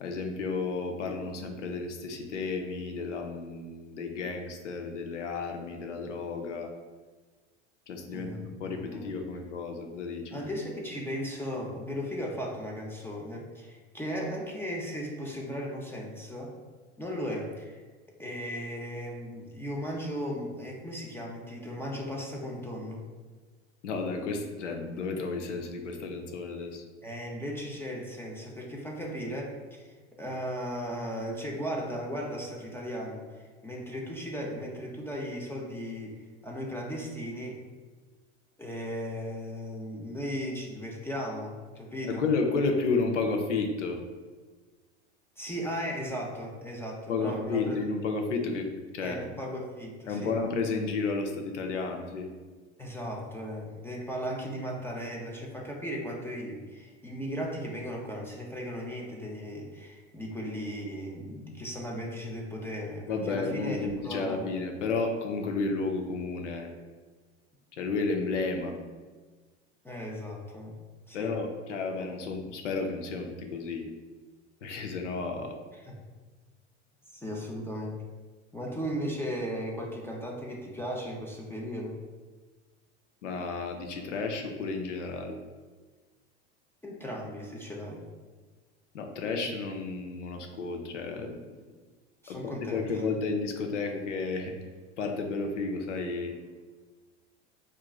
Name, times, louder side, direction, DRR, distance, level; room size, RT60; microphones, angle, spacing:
voice 1, 0.0-6.7 7.9-10.5 23.8-26.8 42.0-44.0 47.1-48.7 48.9-49.3 50.1-52.3 63.1-66.7 67.7-68.8 71.1-73.9 74.6-75.6 83.2-85.4 88.9-91.4 92.3-94.5 95.0-96.3, left 4 dB, 90° left, 4 dB, 0.6 m, -32 dB
voice 2, 8.1-9.1 10.3-16.5 17.0-17.8 18.2-23.0 27.0-37.6 38.6-42.2 45.4-47.8 49.0-50.3 52.8-64.5 69.8-70.8 71.1-71.3 75.9-76.0 77.1-78.0 78.5-82.0 86.8-88.0 92.2-93.0, equal, 5° left, -1 dB, 0.4 m, -36 dB
4.6 x 2.4 x 2.3 m, 1.4 s
hypercardioid pair, 90°, 35 cm